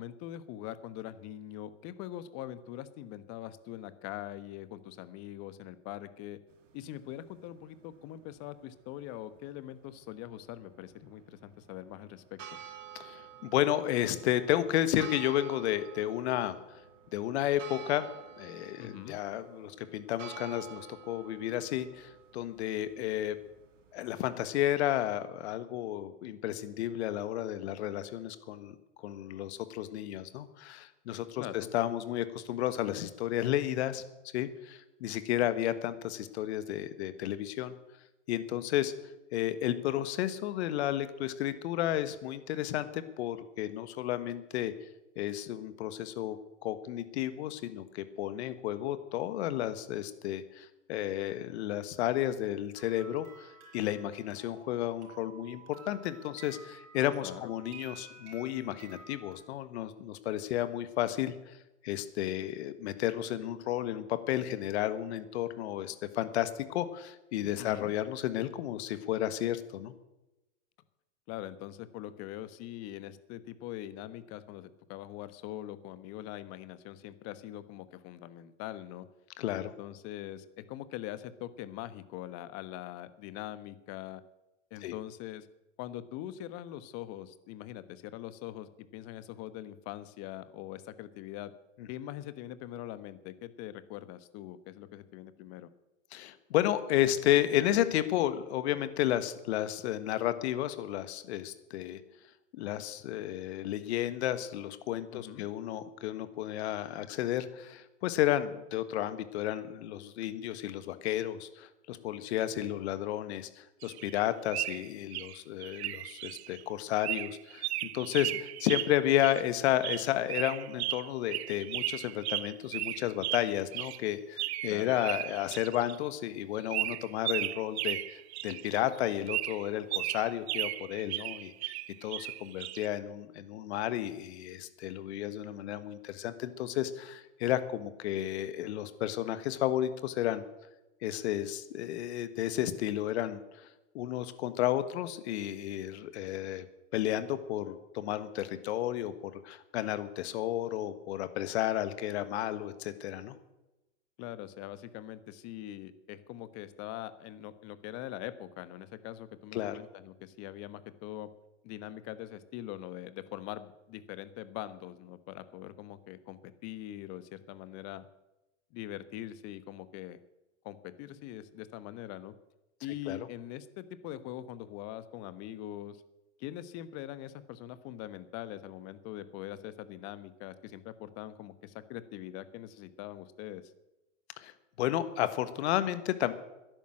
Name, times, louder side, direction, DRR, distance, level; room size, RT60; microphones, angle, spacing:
voice 1, 0.0-6.4 6.7-12.4 18.8-19.1 31.4-31.7 57.2-57.5 67.6-67.9 71.3-79.1 79.5-84.2 84.7-85.5 85.8-91.5 91.9-95.7 105.1-105.5 118.2-118.4 124.7-124.9 154.2-161.3 161.6-168.1 168.7-170.2 170.6-172.3 172.8-176.0 176.4-183.7, left 13 dB, 45° left, 14 dB, 1.2 m, -43 dB
sound 1, 6.5-24.6, right 8 dB, 80° right, 2.0 m, -51 dB
voice 2, 13.0-16.6 17.1-18.1 18.4-23.3 23.9-28.7 29.0-34.0 34.3-37.7 38.3-38.9 39.3-44.9 45.1-61.5 61.8-69.9 79.4-79.7 84.8-84.9 96.1-102.0 102.5-117.7 117.9-118.3 118.6-131.7 132.0-140.4 141.0-143.7 143.9-146.7 146.9-153.3 159.5-159.8 173.1-173.3 184.4-184.5 184.8-186.3, left 13 dB, 60° left, 12 dB, 1.5 m, -32 dB
sound 2, 52.7-59.3, right 4 dB, 40° right, 7.1 m, -52 dB
sound 3, 113.8-114.3 114.5-115.4 115.6-116.6 117.0-119.4 119.8-124.0 124.4-126.0 126.7-128.8 129.1-132.9, right 16 dB, 60° right, 0.7 m, -35 dB
13.0 x 10.5 x 8.8 m, 0.98 s
hypercardioid pair, 100°, 37 cm